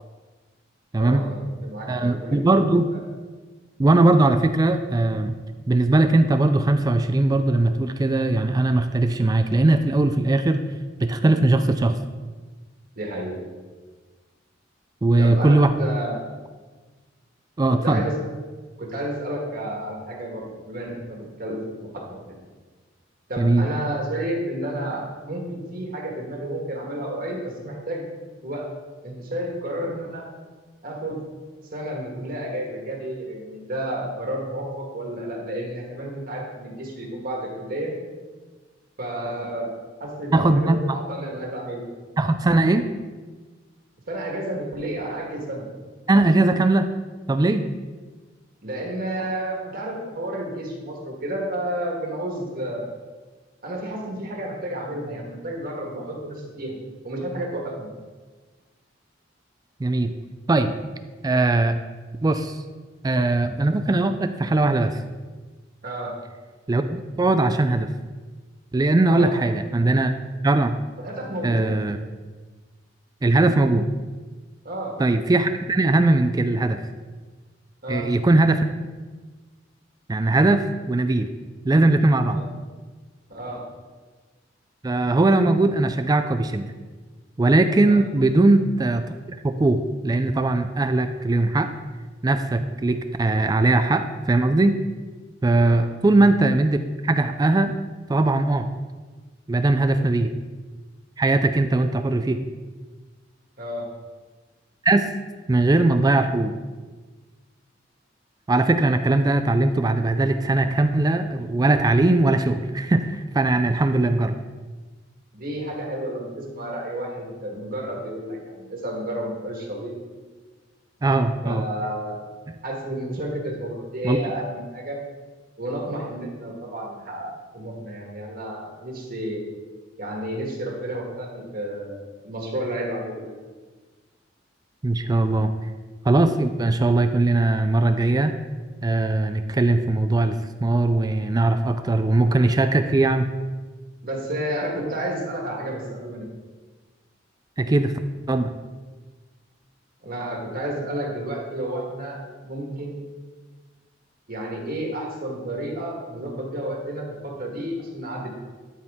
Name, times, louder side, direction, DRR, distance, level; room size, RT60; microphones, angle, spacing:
voice 1, 1.0-2.8 13.0-13.4 15.2-16.2 17.8-18.1 18.8-22.4 23.3-28.0 28.4-28.7 29.0-30.2 30.8-31.2 31.7-37.9 39.0-39.7 40.0-41.8 44.1-45.7 48.6-52.9 53.6-56.8 57.0-57.9 65.8-66.1 69.1-69.3 71.0-71.7 74.6-75.0 77.8-78.1 82.2-82.4 83.3-83.6 87.8-88.0 95.6-95.8 100.0-100.1 103.6-103.9 115.3-119.9 121.4-122.3 122.6-125.0 125.6-129.4 130.0-133.3 144.0-146.3 150.0-152.2 152.4-153.0 154.3-158.4, right 1 dB, 50° right, -1 dB, 1.6 m, -31 dB
voice 2, 1.9-2.8 3.8-5.3 5.7-10.6 11.0-12.0 15.0-15.7 17.6-18.1 23.4-23.7 40.3-41.0 42.2-42.9 46.1-46.9 47.3-47.7 59.8-60.1 60.5-60.7 61.2-61.8 62.2-62.6 63.0-65.0 66.7-67.9 68.7-70.1 70.4-70.8 71.4-72.0 73.2-73.9 75.0-76.8 77.9-78.7 80.1-81.3 81.6-82.4 84.8-86.7 87.4-89.1 89.4-91.7 92.2-94.8 95.4-97.8 98.1-98.7 99.5-100.3 101.2-102.4 104.8-105.1 105.5-106.5 108.5-114.4 121.0-121.6 124.0-124.2 134.8-135.5 136.0-138.3 138.8-143.3 147.6-148.0 148.3-148.5, right 2 dB, 20° right, 9 dB, 0.3 m, -20 dB
12.5 x 4.3 x 3.6 m, 1.3 s
head